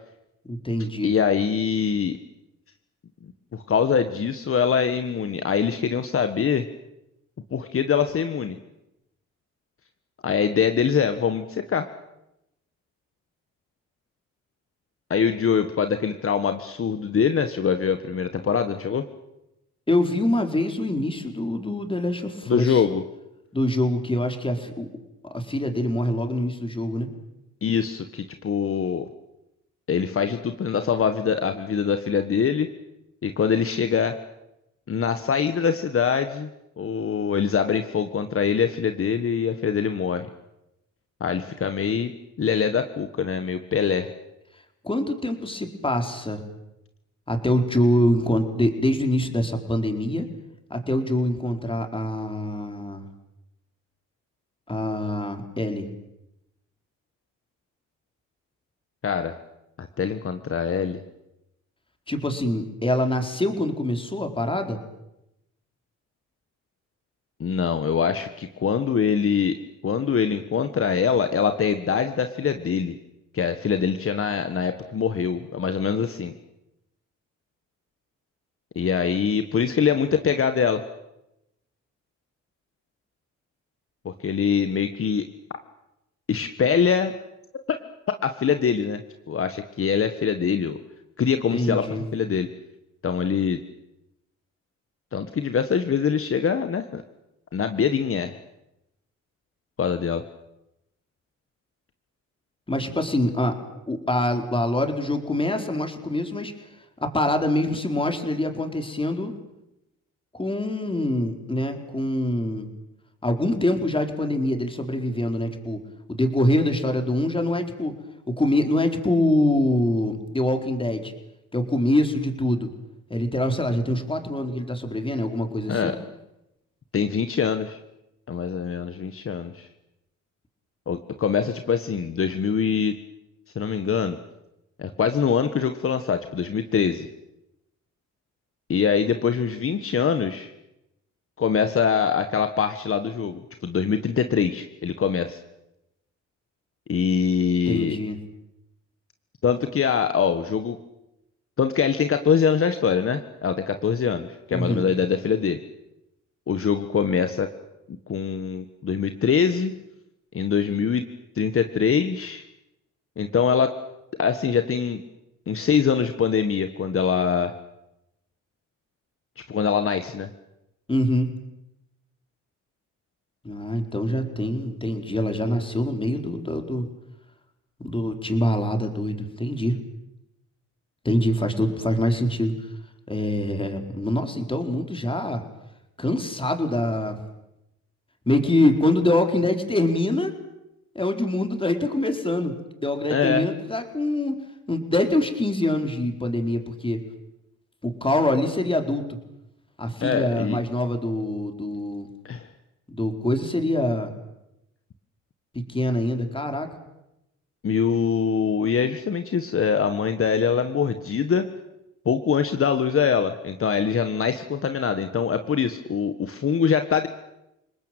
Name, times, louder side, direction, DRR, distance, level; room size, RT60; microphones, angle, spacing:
voice 1, 0.5-1.1 19.9-22.8 23.5-24.9 25.3-27.1 44.8-46.4 47.3-50.3 50.7-53.0 54.7-55.9 62.1-64.8 91.5-92.1 102.7-103.6 103.9-106.5 107.0-109.3 110.3-112.7 113.2-115.8 116.1-118.0 118.3-121.1 121.5-122.7 123.1-125.9 147.7-148.2 154.5-154.9 170.9-171.3 173.4-176.9 177.8-179.8 181.0-182.5 183.1-185.4 186.0-187.2 188.3-190.4 190.9-192.6 192.8-194.4 194.7-197.0 197.8-199.2 199.8-202.1 202.9-204.1 205.5-206.7, left 1 dB, 15° left, 6 dB, 4.3 m, -24 dB
voice 2, 1.0-2.2 3.5-6.6 7.5-8.6 10.2-11.9 15.1-19.0 22.5-23.0 27.6-29.1 29.9-32.7 33.2-34.2 34.9-36.5 36.8-40.3 41.2-42.1 42.4-44.1 59.0-59.4 59.8-61.0 67.4-69.6 69.8-72.9 73.3-76.3 78.7-80.8 84.0-85.3 86.3-87.1 87.7-87.8 88.2-89.0 89.3-90.8 91.2-92.5 93.0-93.6 95.1-97.0 97.5-98.4 99.8-100.2 125.7-125.9 126.9-127.8 128.3-129.7 130.9-133.0 133.5-134.2 134.8-137.1 138.7-140.5 141.4-145.4 146.9-148.0 149.4-150.8 151.6-155.6 156.5-157.5 158.1-159.7 160.3-161.0 161.3-162.5 163.2-163.7 164.2-165.0 165.5-167.5 169.4-170.3 193.1-193.5 200.0-200.6 202.2-202.5 207.6-211.4 212.0-217.1, left 7 dB, 45° left, 9 dB, 1.6 m, -23 dB
29.5 x 19.5 x 9.1 m, 0.88 s
cardioid pair, 90°, 30 cm